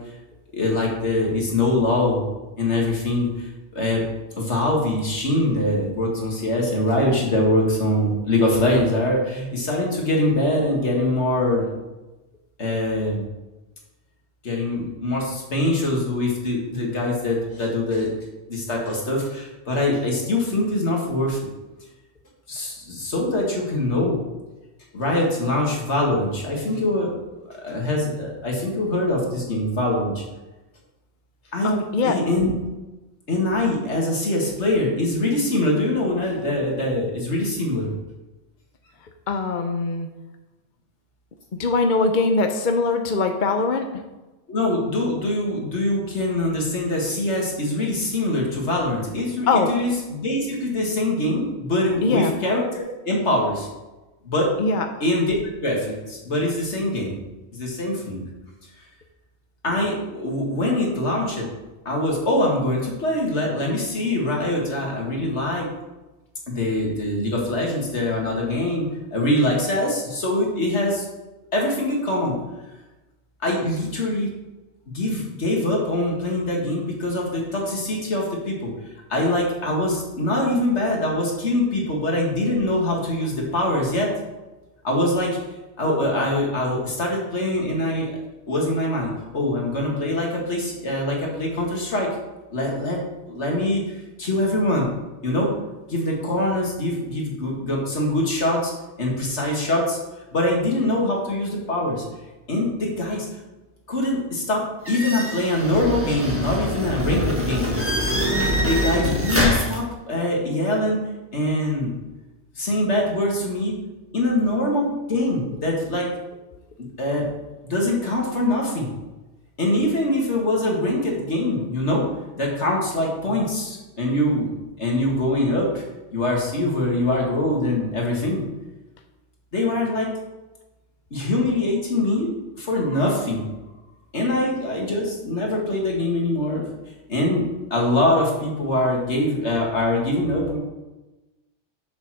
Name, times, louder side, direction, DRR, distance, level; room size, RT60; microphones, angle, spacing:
voice 1, 0.5-2.2 2.6-4.0 4.4-11.7 12.6-13.2 14.4-18.2 18.5-21.4 22.5-24.2 24.9-27.1 27.6-30.1 31.5-31.7 32.0-32.5 33.3-37.9 44.5-53.7 54.2-54.5 55.0-57.2 57.5-58.2 59.6-61.5 61.9-65.7 66.5-71.0 71.5-72.4 73.4-74.3 74.9-78.7 79.1-84.1 84.8-85.4 85.8-88.1 88.5-92.1 92.5-93.0 93.3-93.8 94.2-94.9 95.2-95.5 95.9-98.7 99.0-100.0 100.3-102.0 102.5-103.3 103.9-107.7 108.6-111.0 111.3-111.9 112.6-113.7 114.1-116.1 116.8-117.3 117.6-118.9 119.6-122.1 122.4-125.8 126.1-128.4 129.5-130.1 131.1-132.3 132.6-133.4 134.1-136.6 137.1-137.4 137.7-140.6, left 1 dB, 70° left, -1 dB, 2.2 m, -23 dB
voice 2, 31.6-32.2 39.3-40.1 41.6-43.9 49.5-49.7 52.0-52.4 54.6-54.9, left 3 dB, 50° left, 5 dB, 0.7 m, -21 dB
sound 1, 104.8-109.8, equal, 10° right, 1.5 m, -24 dB
7.0 x 5.3 x 6.2 m, 1.1 s
omnidirectional pair, 1.2 m